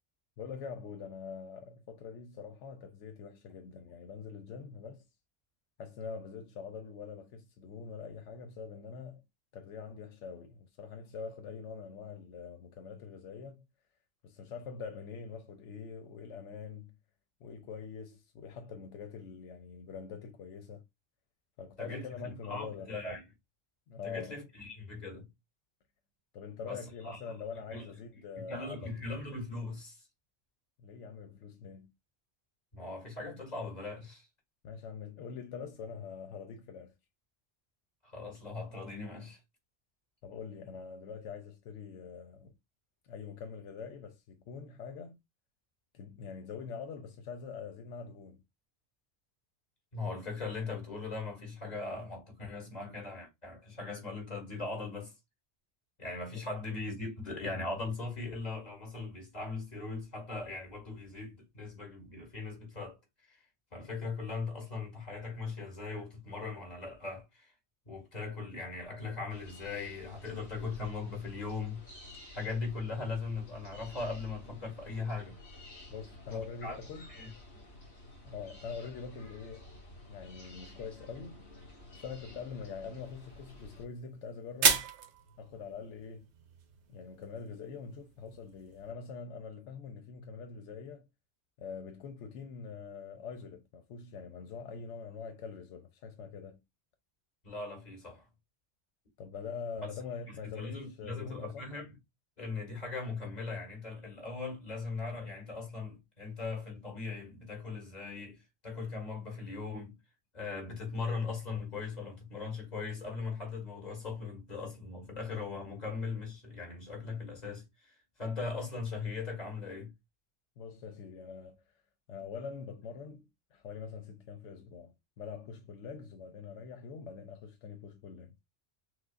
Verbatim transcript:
بقول لك ايه يا عبود، انا الفتره دي الصراحه تغذيتي وحشه جدا. يعني بنزل الجيم بس حاسس ان انا ما بزيدش عضل ولا بخس دهون ولا اي حاجه، بسبب ان انا التغذيه عندي وحشه قوي. والصراحه نفسي أوي اخد اي نوع من انواع المكملات الغذائيه، بس مش عارف ابدا منين واخد ايه وايه الامان وايه الكويس وايه حتى المنتجات ال... يعني البراندات الكويسه. فكنت انت عايز جيت اتكلم لي في معاك في الموضوع الملعب ده. بتاعي. انت جيت لي اه. في الجيم كده. طب انت رايك بس ايه مثلا لو انا عايز ازيد آه، الكلام ده عضل؟ الكلام ده بفلوس. ليه يا عم الفلوس ليه؟ ما هو مفيش حاجه بتطلع ببلاش. ماشي يا عم، قول لي انت بس وانا ه- هرضيك في الاخر. خلاص لو هتراضيني ماشي. طب قول لي، انا دلوقتي عايز اشتري آه، اي مكمل غذائي، بس يكون حاجه تد- يعني تزودني عضل، بس مش عايز ازيد معاها دهون. ما هو الفكره اللي انت بتقوله ده مفيش حاجه منطقيه اسمها كده، يعني يعني مفيش حاجه اسمها اللي انت تزيد عضل بس. يعني مفيش حد بيزيد يعني عضل صافي الا لو مثلا بيستعمل ستيرويدز، حتى يعني برضه بيزيد نسبه، بيبقى فيه نسبه فات. فالفكره كلها انت اصلا انت حياتك ماشيه ازاي وبتتمرن ولا لا، وبتاكل يعني اكلك عامل ازاي، هتقدر تاكل كام وجبة في اليوم. الحاجات دي كلها لازم نبقى نعرفها قبل ما نفكر في اي حاجة. بص انا وانت اوريدي عارف باكل. ايه. اه انا اوريدي باكل ايه، يعني مش كويس قوي. بس انا كنت قبل ما يعني قبل ما اخش في قصه الاسترويدز دي كنت عايز اجرب اخد على الاقل ايه، يعني مكملات غذائيه ونشوف هوصل لايه. يعني انا مثلا انا اللي فاهمه ان في مكملات غذائيه آه، بتكون بروتين ايزوليت، ما فيهوش يعني منزوع اي نوع من انواع الكالوريز، ولا مفيش حاجه اسمها كده؟ لا لا في صح. طب ما ده ما ده بس ما بس ما انت لازم يزودليش لازم دهون، ده تبقى صح؟ فاهم ان دي حاجة مكملة. يعني انت الاول لازم نعرف، يعني انت اصلا انت في الطبيعي بتاكل ازاي، بتاكل كام وجبة في اليوم، آه، بتتمرن اصلا كويس ولا ما بتتمرنش كويس قبل ما نحدد موضوع السبلمنت ده. اصلا هو في الاخر هو مكمل، مش يعني مش اكلك الاساسي. فانت اصلا شهيتك عاملة ايه؟ بص يا سيدي، انا أنا اولا بتمرن حوالي مثلا ست ايام في الاسبوع، بلعب بوش بول ليجز وبعدين اريح يوم، بعدين اخش تاني بوش بول ليج.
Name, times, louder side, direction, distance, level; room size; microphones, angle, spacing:
voice 1, 0.4-5.0 5.8-9.2 9.5-13.6 14.2-17.0 17.4-20.8 21.6-22.9 23.9-24.4 26.3-28.9 30.8-31.9 34.6-36.9 40.2-42.5 43.1-45.2 45.9-48.4 56.3-56.4 75.9-77.1 78.2-79.7 80.1-81.4 81.9-84.9 85.4-86.3 86.9-91.1 91.6-96.6 99.2-101.7 120.6-121.6 122.1-128.3, left 6 dB, 85° left, 0.9 m, -44 dB
voice 2, 21.8-23.3 24.0-25.3 26.6-27.4 27.7-27.9 28.4-30.1 32.7-34.3 38.0-39.4 49.9-55.1 56.0-63.4 63.7-67.5 67.9-71.8 72.3-75.4 76.3-76.8 77.1-77.3 97.4-98.3 99.8-99.9 100.3-102.0 102.4-110.0 110.3-119.9, left 4 dB, 35° left, 1.7 m, -39 dB
sound 1, 69.3-83.8, left 1 dB, 55° left, 2.4 m, -52 dB
sound 2, 83.0-88.9, right 7 dB, 80° right, 1.0 m, -35 dB
6.1 x 2.1 x 2.4 m
omnidirectional pair, 1.2 m